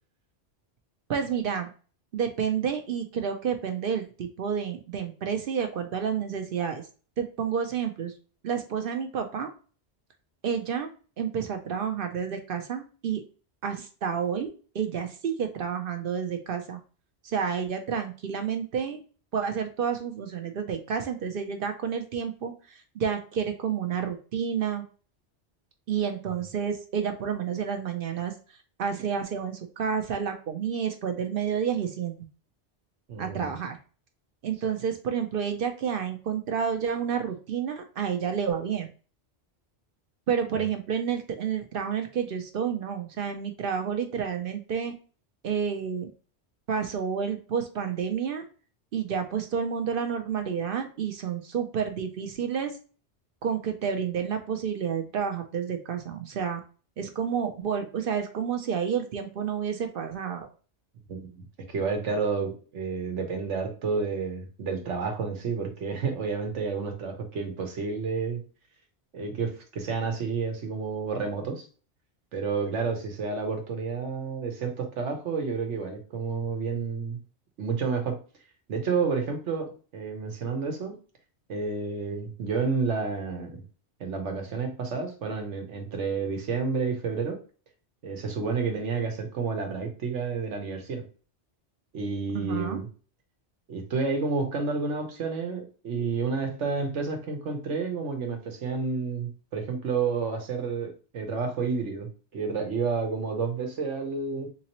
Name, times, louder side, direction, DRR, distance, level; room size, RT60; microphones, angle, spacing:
voice 1, 1.1-1.7 2.1-6.8 7.2-8.1 8.4-9.5 10.4-10.9 11.2-13.2 13.6-16.8 17.2-19.0 19.3-24.8 25.9-28.3 28.8-32.1 33.2-33.8 34.4-38.9 40.3-44.9 45.4-46.1 46.7-48.4 48.9-52.8 53.4-56.6 57.0-60.5 92.3-92.8, right 7 dB, 60° right, 6 dB, 0.7 m, -30 dB
voice 2, 33.1-33.5 40.5-40.7 61.1-61.3 61.7-68.4 69.1-71.6 72.3-77.2 77.6-78.2 78.7-81.0 81.5-83.6 84.0-87.4 88.0-91.0 91.9-92.9 93.7-104.5, right 4 dB, 90° right, 3 dB, 1.3 m, -30 dB
3.8 x 2.9 x 2.9 m, 0.37 s
omnidirectional pair, 1.2 m